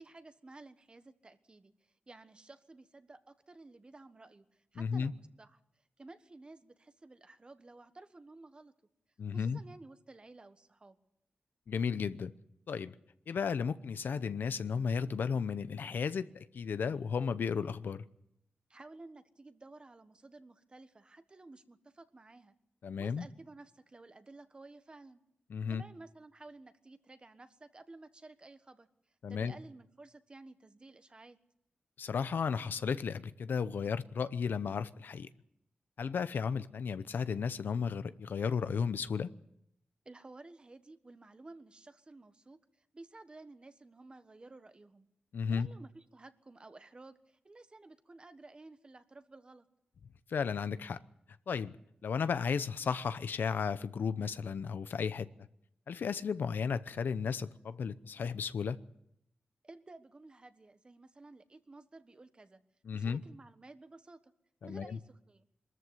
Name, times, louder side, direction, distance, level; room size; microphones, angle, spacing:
voice 1, 0.0-5.6 6.0-8.7 9.3-11.0 18.7-22.5 23.0-25.2 25.7-28.9 29.3-31.4 40.0-45.1 45.5-49.7 59.6-62.6 62.9-64.2 64.6-65.5, right 2 dB, 30° right, 1.3 m, -54 dB
voice 2, 4.8-5.1 9.2-9.6 11.7-12.3 12.7-12.9 13.3-18.0 22.8-23.2 25.5-25.8 29.2-29.5 32.0-35.3 36.0-39.3 45.3-45.7 50.3-51.0 51.5-51.8 52.0-55.3 55.9-58.8 62.8-63.2 64.6-65.0, left 6 dB, 90° left, 0.8 m, -34 dB
23.0 x 14.0 x 9.5 m
wide cardioid pair, 115°, 3 cm